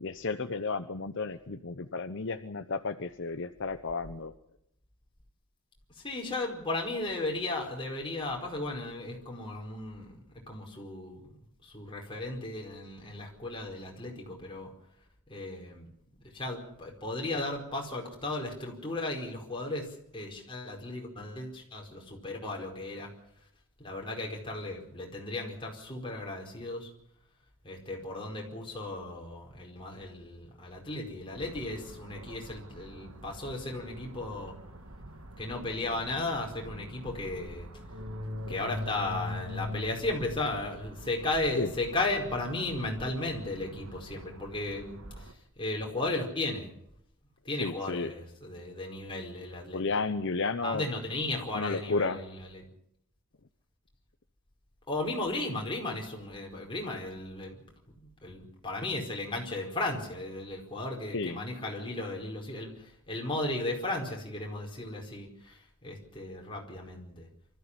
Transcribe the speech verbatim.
Y es cierto que él levantó un montón el equipo, aunque para mí ya es una etapa que se debería estar acabando. Sí, ya para mí debería, debería, pasa que bueno, es como un, es como su, su referente en, en la escuela del Atlético, pero eh, ya podría dar paso al costado la estructura y los jugadores, eh, ya el Atlético de Madrid ya lo superó a lo que era. La verdad que hay que estarle, le tendrían que estar súper agradecidos este, por donde puso el, el, al Atleti. El Atleti es un equipo, es el, el, pasó de ser un equipo que no peleaba nada a ser un equipo que, que ahora está en la pelea siempre, ¿sabes? Se cae, se cae para mí mentalmente el equipo siempre, porque eh, los jugadores los tiene, tiene sí, jugadores sí. De, de nivel el Atleti. Julián, Giuliano. Antes no tenía jugadores de nivel el Atleti. O mismo Griezmann, Griezmann es un, eh, Griezmann el, el, el, para mí es el enganche de Francia, el, el jugador que, sí. que maneja los hilos del hilo, el, el Modric de Francia, si queremos decirle así este, rápidamente.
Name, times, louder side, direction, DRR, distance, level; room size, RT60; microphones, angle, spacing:
voice 1, 0.0-4.3 41.6-41.7 47.6-48.1 49.7-50.9 51.5-52.2 61.1-61.4, left 3 dB, 55° left, 9 dB, 0.9 m, -32 dB
voice 2, 6.0-10.2 10.5-11.3 11.6-14.7 15.3-15.9 16.3-19.9 20.1-23.1 23.8-26.9 27.6-34.5 35.4-37.7 38.5-46.7 47.4-49.8 50.6-52.6 54.9-57.5 58.0-67.3, left 2 dB, 25° left, 0 dB, 4.8 m, -35 dB
sound 1, 31.3-45.3, left 1 dB, 70° right, 1.9 m, -43 dB
24.5 x 14.0 x 9.9 m, 0.77 s
head